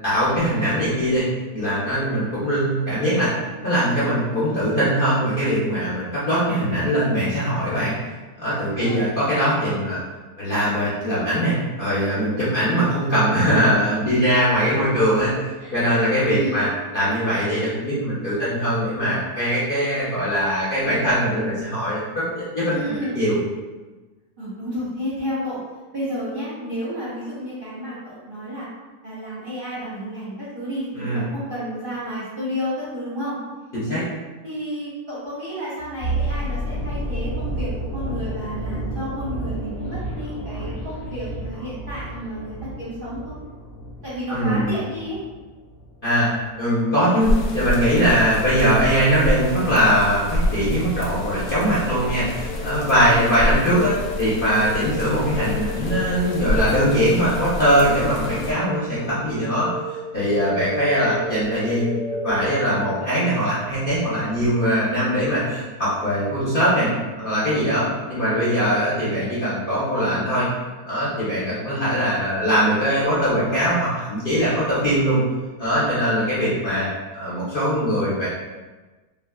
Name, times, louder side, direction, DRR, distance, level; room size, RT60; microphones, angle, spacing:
voice 1, 0.0-1.2 1.5-3.3 3.6-8.0 8.4-10.0 10.4-15.3 15.7-16.7 16.9-22.8 23.1-23.4 30.9-31.2 33.7-34.0 44.3-44.8 46.0-46.3 46.6-62.0 62.2-66.9 67.2-70.5 70.8-75.2 75.6-76.9 77.1-78.3, equal, 50° left, -10 dB, 0.6 m, -21 dB
voice 2, 8.8-9.1 14.8-15.1 15.6-15.8 16.3-16.6 22.7-23.2 24.4-25.6 25.9-28.7 29.0-33.4 33.9-34.0 34.4-43.3 44.0-45.2 53.1-53.4 71.7-72.0, equal, 45° right, -10 dB, 0.7 m, -31 dB
sound 1, 36.0-46.0 46.3-46.5, right 1 dB, 10° right, 0.8 m, -31 dB
sound 2, 47.2-58.5, left 1 dB, 70° left, 1.0 m, -27 dB
sound 3, 51.3-62.5, left 3 dB, 5° left, 0.4 m, -34 dB
3.3 x 2.3 x 2.2 m, 1.2 s
omnidirectional pair, 1.7 m